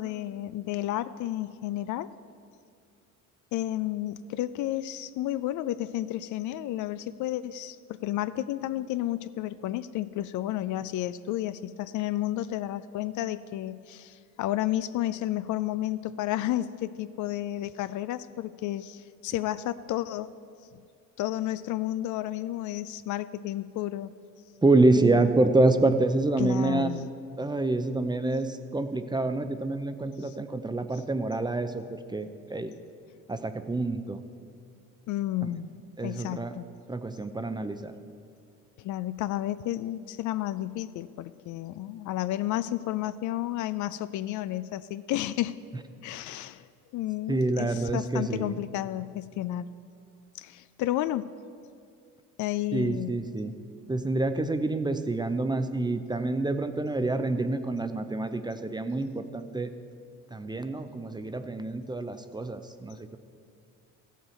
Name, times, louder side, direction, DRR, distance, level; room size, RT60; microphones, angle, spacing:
voice 1, 0.0-2.1 3.5-20.3 21.2-24.1 24.9-25.2 26.4-27.1 30.2-30.4 30.9-31.0 35.1-35.7 36.0-36.7 38.8-45.5 46.0-46.7 46.9-49.7 50.4-51.3 52.4-53.3, left 14 dB, 55° left, 14 dB, 0.4 m, -32 dB
voice 2, 24.6-26.9 27.4-32.7 33.3-34.2 36.0-36.5 36.9-37.9 47.3-48.6 52.7-53.6 53.9-59.7 60.3-63.2, right 2 dB, 10° right, 10 dB, 0.5 m, -27 dB
15.0 x 7.2 x 4.3 m, 2.3 s
hypercardioid pair, 75°, 37 cm